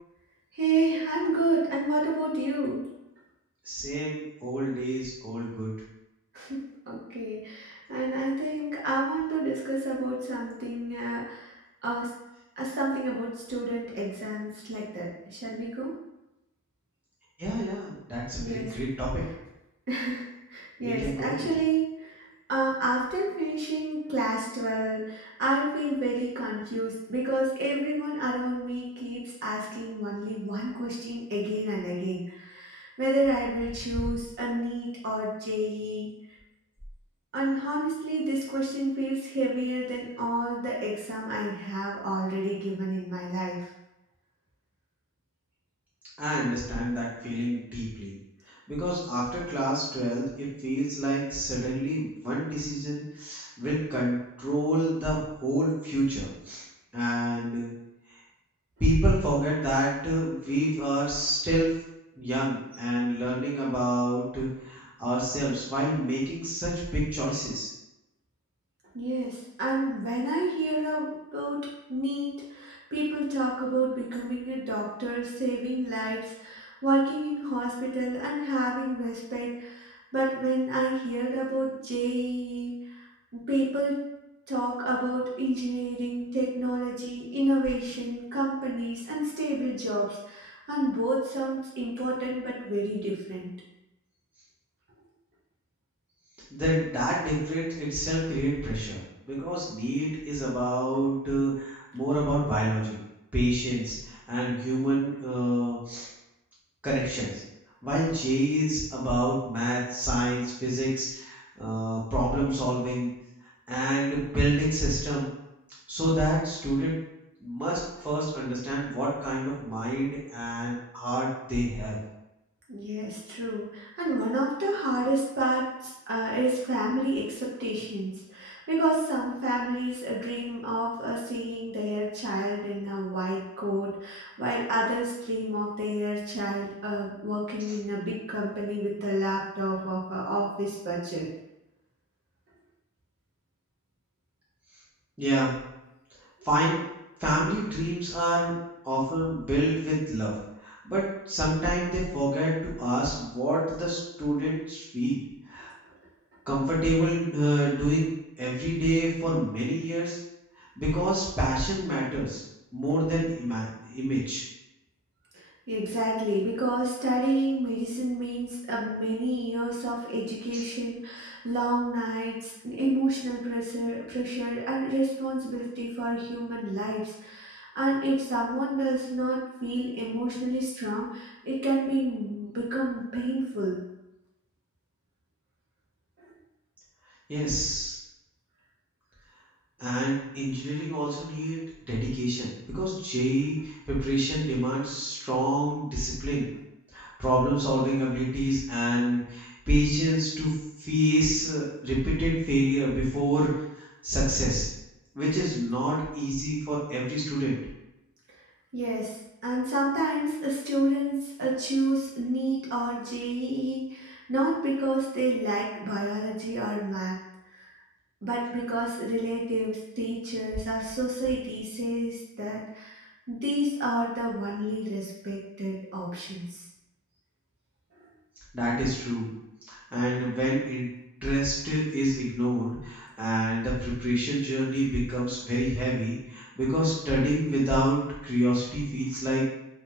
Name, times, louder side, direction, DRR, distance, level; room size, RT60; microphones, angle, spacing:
voice 1, 0.5-2.8 6.3-11.5 11.8-12.1 12.6-15.9 18.4-18.7 19.9-36.1 37.3-43.7 68.9-83.0 83.3-84.0 84.5-93.5 122.7-141.3 165.3-183.8 208.7-217.2 217.6-217.7 218.2-226.6, right 1 dB, 50° right, -5 dB, 0.5 m, -29 dB
voice 2, 3.6-5.7 17.4-19.2 20.8-21.4 33.9-34.0 46.2-48.1 48.7-56.6 56.9-57.7 58.8-61.7 62.2-67.7 96.5-99.0 99.3-103.0 103.3-106.1 106.8-107.4 107.8-113.1 113.7-115.3 115.9-116.9 117.4-122.0 145.2-145.5 146.4-146.8 147.2-148.5 148.8-150.3 150.6-155.2 155.5-155.7 156.5-158.1 158.4-160.2 160.8-162.4 162.7-164.4 170.5-170.6 187.3-188.0 189.8-191.6 191.9-196.5 196.9-200.5 200.8-203.5 203.8-204.7 205.1-207.6 228.5-229.3 229.7-230.9 231.2-239.4, right 1 dB, 5° right, -8 dB, 0.7 m, -28 dB
2.2 x 2.0 x 2.7 m, 0.90 s
head